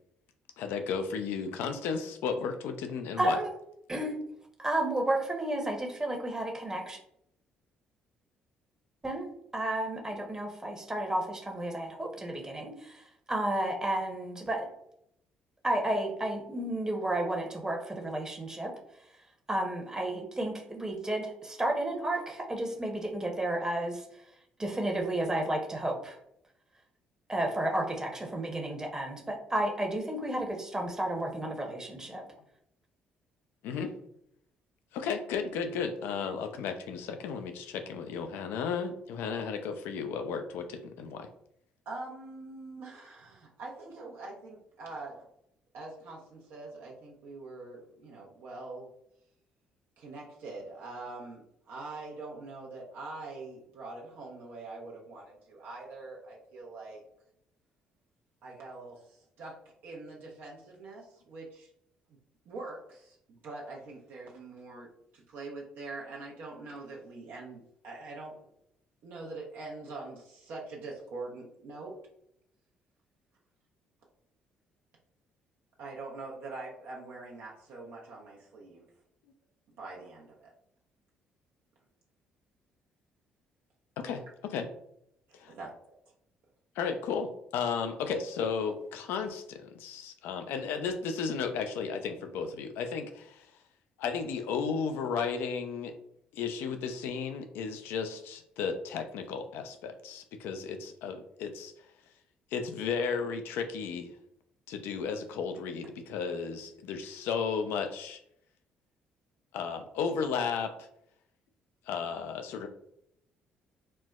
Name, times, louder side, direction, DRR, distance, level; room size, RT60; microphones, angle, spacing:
voice 1, 0.6-3.4 31.9-32.0 33.6-33.9 34.9-41.3 84.0-84.2 84.5-84.7 85.4-85.5 86.8-93.5 94.0-95.9 96.3-101.7 102.5-104.1 104.7-108.2 109.5-110.7 111.9-112.7, left 6 dB, 75° left, 7 dB, 0.4 m, -34 dB
voice 2, 3.2-3.5 3.9-4.2 4.6-7.0 9.0-9.3 9.5-13.0 13.3-14.7 15.6-18.7 19.5-24.0 24.6-26.2 27.3-32.2, right 1 dB, 15° right, 1 dB, 0.8 m, -32 dB
voice 3, 41.9-45.2 45.7-48.9 50.0-57.0 58.4-59.6 59.8-61.7 62.4-68.4 69.0-71.9 75.8-78.9 79.8-80.5 85.3-85.7, right 3 dB, 70° right, -3 dB, 0.6 m, -44 dB
4.2 x 2.1 x 2.3 m, 0.75 s
hypercardioid pair, 55°, 4 cm